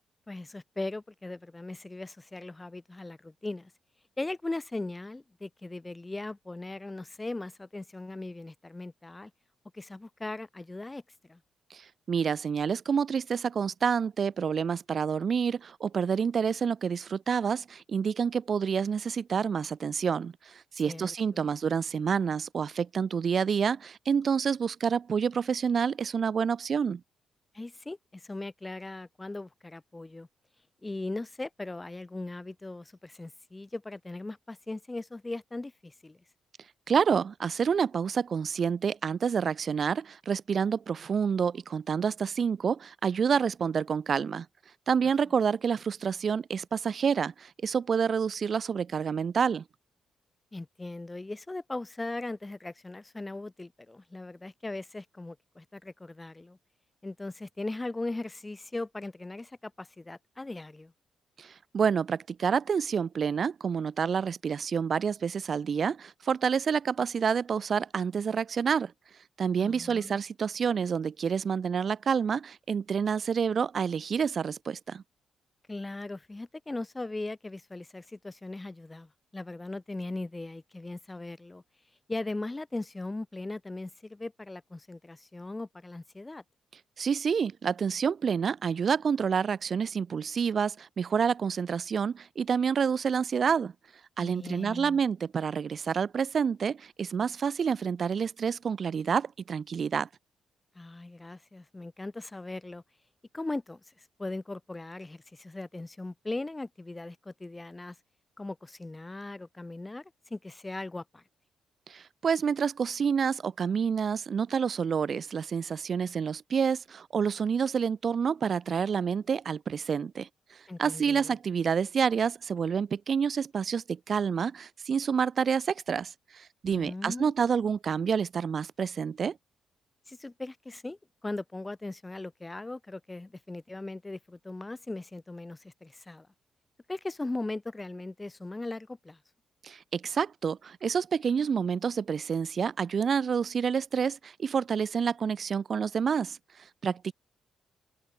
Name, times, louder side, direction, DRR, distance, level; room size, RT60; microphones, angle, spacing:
voice 1, 0.3-3.7 4.2-9.3 9.7-11.0 11.3-11.4 20.8-21.5 27.5-30.3 30.8-36.2 50.5-56.6 57.0-60.9 69.6-70.2 75.7-81.6 82.1-86.4 94.2-95.0 100.8-102.8 103.3-108.0 108.4-111.2 120.7-121.4 126.7-127.3 130.1-136.3 136.9-139.2 146.8-147.1, left 2 dB, 15° left, 3.5 m, -39 dB
voice 2, 11.7-27.0 36.9-44.5 44.9-49.6 61.4-68.9 69.4-75.0 87.0-93.7 94.2-100.1 111.9-129.4 139.6-147.1, right 6 dB, 50° right, 0.5 m, -28 dB
open air
cardioid pair, 100°, 0 cm